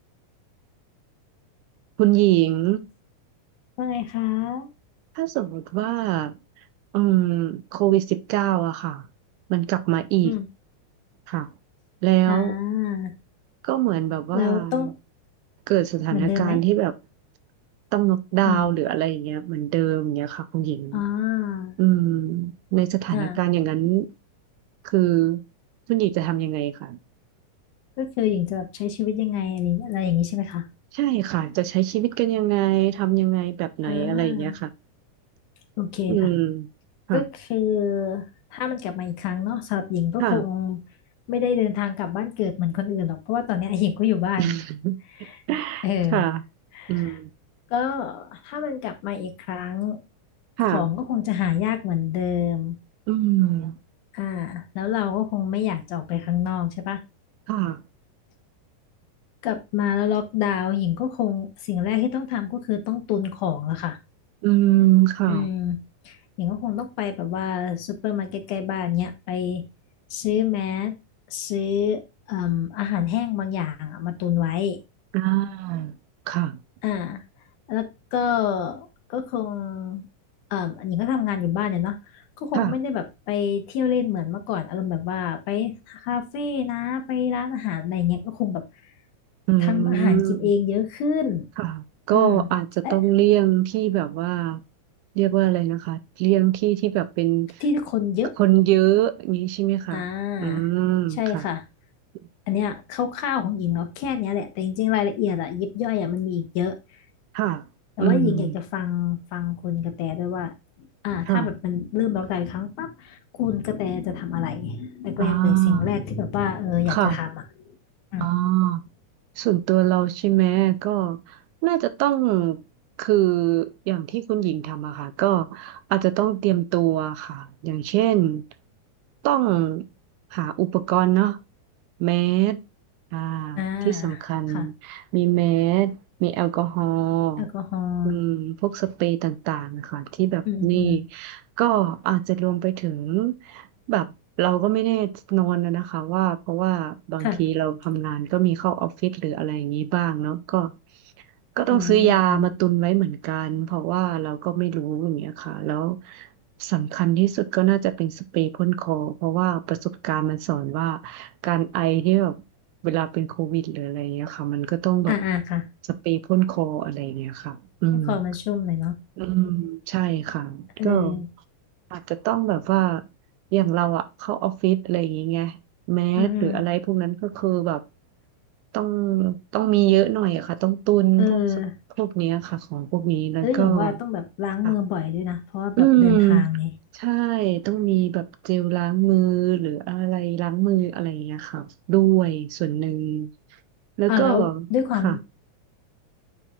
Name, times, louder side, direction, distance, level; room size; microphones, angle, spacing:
voice 1, 2.0-2.9 5.2-6.4 6.9-9.0 9.5-10.3 11.3-11.5 12.0-12.5 13.6-14.9 15.7-16.9 17.9-21.0 21.8-24.1 24.9-25.4 25.9-27.0 30.9-34.7 36.1-36.7 37.1-37.2 40.2-40.4 44.4-45.0 45.5-45.9 46.1-46.4 46.9-47.3 50.6-50.9 53.1-53.8 57.5-57.8 64.4-65.5 75.1-75.9 76.3-76.6 82.6-82.8 89.5-90.5 91.6-94.6 95.2-97.5 98.4-100.1 100.4-101.5 107.4-107.6 108.0-108.5 111.3-111.5 115.2-115.9 116.9-117.2 118.2-118.8 119.4-122.6 123.0-128.4 129.2-129.9 130.3-131.4 132.0-132.6 133.1-135.9 136.2-137.5 138.0-144.1 144.4-150.7 151.6-156.3 156.6-162.4 162.8-165.1 166.1-168.2 169.2-171.2 171.9-173.0 173.5-175.6 175.9-177.8 178.7-181.4 182.0-184.0 184.7-184.8 185.8-186.4 186.9-193.3 194.0-194.7 195.0-195.2, right 16 dB, 80° right, 2.1 m, -23 dB
voice 2, 3.8-4.7 10.2-10.5 12.3-13.1 14.3-14.9 16.1-16.6 18.4-18.7 20.9-21.8 23.1-23.4 28.0-30.7 33.8-34.6 35.8-36.3 37.1-38.3 38.5-40.8 41.3-44.5 45.2-45.4 45.8-46.3 46.7-47.2 47.7-50.0 50.6-52.8 54.1-57.0 59.4-64.0 65.3-65.8 66.1-69.6 70.1-70.9 71.3-72.0 72.3-74.8 76.8-77.2 77.7-80.1 80.5-88.6 89.6-91.5 92.1-92.5 92.8-93.0 97.6-98.3 99.9-100.7 101.2-101.6 102.5-106.8 108.0-110.5 111.0-117.4 118.1-118.3 133.6-134.2 134.5-134.7 137.4-138.2 140.5-141.0 147.2-147.4 151.7-152.5 165.1-165.7 168.1-169.0 170.8-171.3 176.2-176.6 181.2-181.7 183.4-186.7 194.1-195.2, left 9 dB, 75° left, 2.4 m, -26 dB
9.1 x 4.6 x 2.4 m
omnidirectional pair, 3.6 m